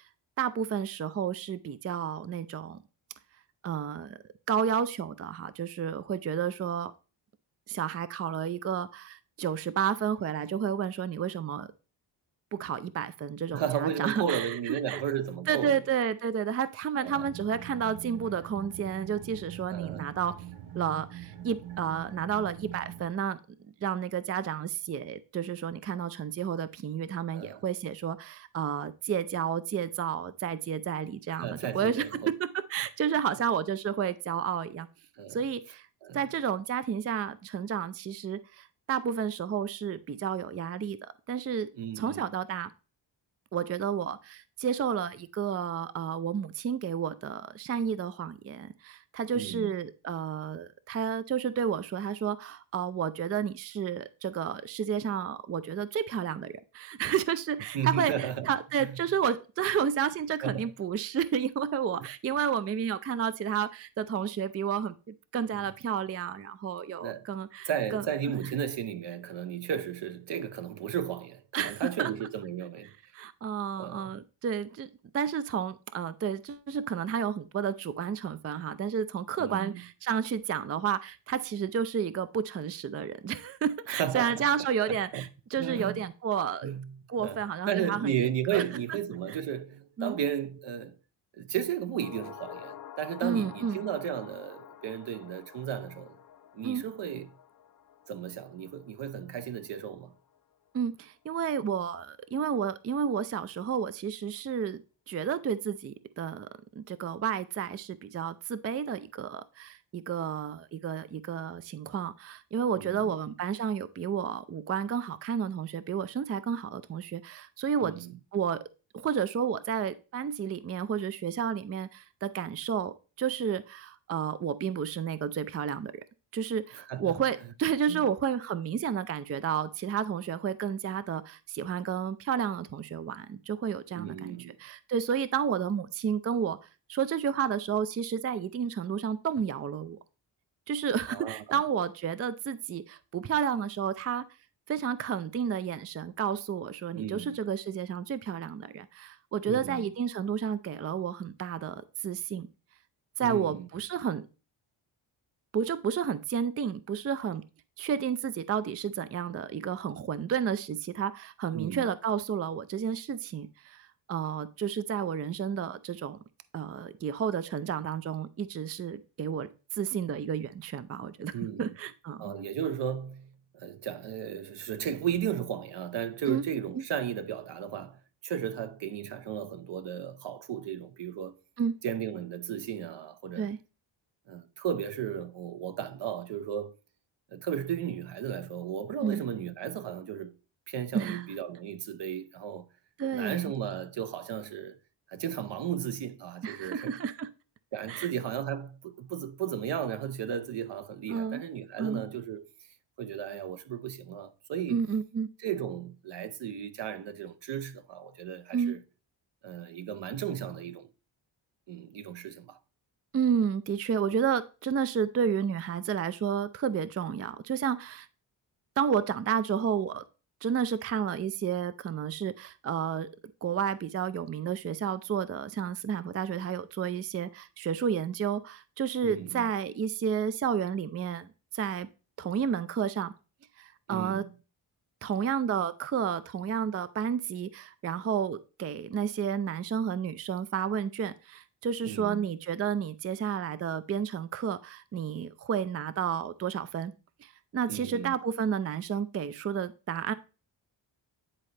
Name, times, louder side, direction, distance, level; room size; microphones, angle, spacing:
voice 1, 0.4-2.8 3.6-4.2 4.5-6.9 7.7-11.7 12.5-15.0 15.5-20.4 20.7-23.4 23.8-34.9 35.3-35.9 36.1-41.7 42.0-42.7 43.5-68.0 71.5-72.1 73.1-86.7 87.1-88.6 88.9-89.0 89.3-89.4 90.0-90.2 93.2-93.8 96.6-96.8 100.7-104.8 105.1-106.5 106.8-118.1 118.3-118.6 118.9-126.0 126.3-136.6 136.9-140.0 140.7-144.2 144.7-152.5 153.2-154.2 155.5-157.4 157.8-166.2 166.5-172.3 176.3-176.4 181.6-181.7 183.4-183.6 189.0-189.2 190.9-191.2 193.0-193.5 196.4-197.3 197.9-198.1 201.1-201.4 201.8-202.0 204.7-205.3 208.5-208.8 213.1-218.1 218.8-220.0 220.4-223.1 223.4-231.9 232.2-233.1 233.6-234.2 235.0-246.9 247.2-250.1, right 8 dB, 35° right, 0.4 m, -31 dB
voice 2, 13.5-15.8 17.0-17.3 19.7-20.1 27.3-27.6 31.3-32.3 35.2-35.4 36.0-36.2 41.7-42.3 49.3-49.7 57.7-58.5 58.8-59.0 60.4-60.7 61.9-62.1 65.6-65.7 67.0-67.3 67.7-72.9 73.8-74.1 79.4-79.8 83.9-84.4 84.8-85.3 85.5-86.0 86.6-87.4 87.7-91.0 91.4-96.2 96.5-97.4 98.1-100.1 112.7-113.1 117.8-118.1 126.8-127.2 127.9-128.0 134.0-134.6 141.1-141.6 146.9-147.4 149.4-149.9 153.2-153.7 161.5-161.9 171.3-171.8 172.2-181.3 181.8-183.5 184.3-186.8 187.3-190.4 190.7-192.7 193.1-194.8 195.1-196.9 197.7-202.4 203.0-204.8 205.4-208.8 209.4-210.9 211.7-212.6 229.0-229.5 233.9-234.3 241.8-242.3 247.7-248.1, right 9 dB, 60° right, 0.7 m, -34 dB
sound 1, 17.1-23.1, right 11 dB, 90° right, 0.9 m, -43 dB
sound 2, 91.9-100.4 100.7-100.8, left 10 dB, 45° left, 0.5 m, -49 dB
9.9 x 4.1 x 3.2 m
cardioid pair, 80°, 47 cm